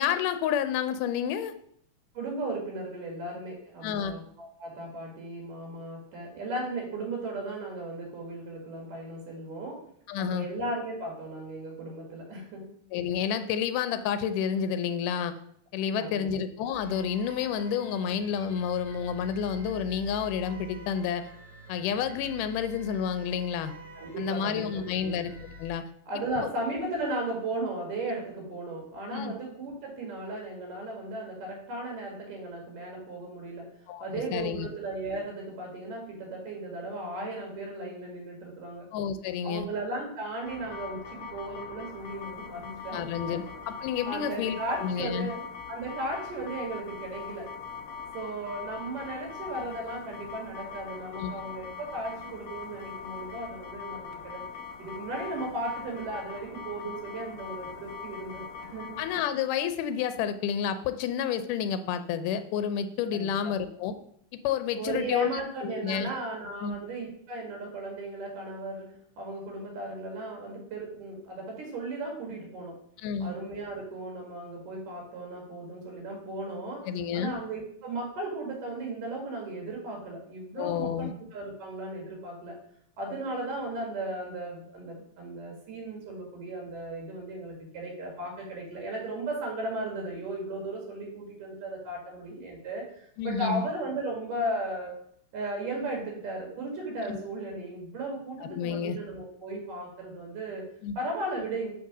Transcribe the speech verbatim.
யாரெல்லாம் கூட இருந்தாங்கன்னு சொன்னீங்க? குடும்ப உறுப்பினர்கள் எல்லாருமே. ஆ. அம்மா, அப்பா, தாத்தா, பாட்டி, மாமா, அத்தை எல்லாருமே குடும்பத்தோட தான் நாங்க வந்து கோவில்களுக்கெல்லாம் பயணம் செல்வோம். அப்ப ஆஹ. எல்லாருமே பார்த்தோம் நாங்க எங்க குடும்பத்துல. சரிங்க. ஏன்னா தெளிவா அந்த காட்சி தெரிஞ்சது இல்லைங்களா? தெளிவா கண்டிப்பா. தெரிஞ்சிருக்கும். அது ஒரு இன்னுமே வந்து உங்க மைண்ட்ல ஒரு உங்க மனதுல வந்து ஒரு நீங்கா ஒரு இடம் பிடித்த அந்த அ எவர்கிரீன் மெமரீஸ்ன்னு சொல்லுவாங்க இல்லைங்களா? அந்த கண்டிப்பா, மாரி உங்க கண்டிப்பா. மைண்ட்ல இருக்கு இல்லைங்களா? இப்போ அதுதான் சமீபத்துல நாங்க போனோம். அதே இடத்துக்கு போனோம். ஆனா ம். வந்து கூட்டத்தினால எங்கனால வந்து அந்த கரெக்ட்டான நேரத்துக்கு எங்களுக்கு மேல போக முடியல. ஓ! அதே சரிங்க. கோபுரத்துல ஏறுறதுக்கு பார்த்தீங்கன்னா, கிட்டத்தட்ட இந்த தடவ ஆயிரம் பேர் லைன்ல நின்னுட்டு இருக்கிறாங்க. ஓ! சரிங்க. அவங்களெல்லாம் தாண்டி நாங்க உச்சிக்கு போகறதுக்குள்ள சூரியன் வந்து மறைஞ்சுட்டாரு. மறைஞ்சிரும். அப்ப நீங்க எப்படிங்க அந்த ஃபீல் காட்சி பண்ணீங்க? வந்து அந்த காட்சி வந்து எங்களுக்கு கிடைக்கல. ஸோ நம்ம நெனச்சு வர்றதெல்லாம் கண்டிப்பா நடக்காது. நமக்கு ம். அவங்க எப்ப காட்சி குடுக்கணும்னு நெனைக்கும் பொழுதோ, அது வந்து நமக்கு கிடை இதுக்கு முன்னாடி நம்ம பார்த்துட்டோம்ல, அதுவரைக்கும் போதும்ன்னு சொல்லி அந்த ஒரு திருப்தி இருந்தது. ஆனா அது வயசு வித்தியாசம் இருக்கு இல்லைங்களா? அப்போ சின்ன வயசுல நீங்க பார்த்தது. ஒரு மெச்சூர்ட் இல்லாம கண்டிப்பா. இருக்கும். இப்போ ஒரு ஒரு மெச்சூரிட்டியோட ஏமாற்றம் இருக்கீங்க. என்னன்னா, நான் ம். வந்து இப்ப என்னோட குழந்தைங்கள, கணவர், அவங்க குடும்பத்தாருங்களலாம் வந்து பெரு ம் அத பத்தி சொல்லி தான் கூட்டிட்டு போனோம். ம். அருமையா இருக்கும். நம்ம அங்க போய் பார்த்தோம்னா போதும்ன்னு சொல்லி தான் போனோம். சரிங்க. ஆனா, அங்க இப்ப மக்கள் கூட்டத்த வந்து இந்த அளவுக்கு நாங்க எதிர்பார்க்கல. இவ்ளோ மக்கள் ஓ! கூட்டம் இருப்பாங்களான்னு எதிர்பார்க்கல. அதனால தான் வந்து அந்த அந்த அந்த அந்த சீன் சொல்லக்கூடிய அந்த இது வந்து எங்களுக்கு கிடைக்கல. பார்க்க கிடைக்கல. எனக்கு ரொம்ப சங்கடமா இருந்தது. ஐயோ! இவ்ளோ தூரம் சொல்லி கூட்டிட்டு வந்துட்டு அத காட்ட முடியலையேன்ட்டு. பட் ம்ஹ்ம். அவரு வந்து ரொம்ப அ இயல்பா எடுத்துக்கிட்டாரு. புரிஞ்சுக்கிட்டாரு ம். சூழ்நிலைய. இவ்வளவு கூட்டத்துக்கு அருமைங்க. மத்தியில நம்ம போய் பார்க்கறது வந்து ம். பரவால்ல விடு.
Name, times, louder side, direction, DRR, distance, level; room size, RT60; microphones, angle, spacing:
voice 1, 0.0-1.5 3.8-4.1 10.1-10.5 12.9-15.3 15.7-21.2 21.7-23.7 24.2-25.3 25.6-25.8 26.4-26.5 29.1-29.3 33.9-34.7 38.9-39.7 42.9-45.3 51.1-51.3 59.0-63.9 64.3-65.3 65.6-66.1 66.6-66.8 73.0-73.3 76.9-77.3 80.6-81.1 93.2-93.6 97.1-97.2 98.4-99.0 100.8-101.0, left 8 dB, 85° left, 10 dB, 2.1 m, -30 dB
voice 2, 2.1-9.8 10.2-12.7 16.0-16.3 24.0-25.1 26.1-33.7 34.0-38.9 39.4-43.4 44.1-47.5 48.1-54.4 54.8-59.0 63.1-63.5 64.8-72.8 73.2-76.9 77.1-82.6 83.0-94.9 95.3-100.6 101.0-101.7, right 2 dB, 80° right, 0 dB, 3.4 m, -36 dB
sound 1, 16.7-25.7, right 2 dB, 25° right, 2.5 m, -46 dB
sound 2, 40.4-59.2, left 6 dB, 65° left, 1.7 m, -42 dB
6.0 x 3.6 x 6.0 m, 0.67 s
omnidirectional pair, 3.7 m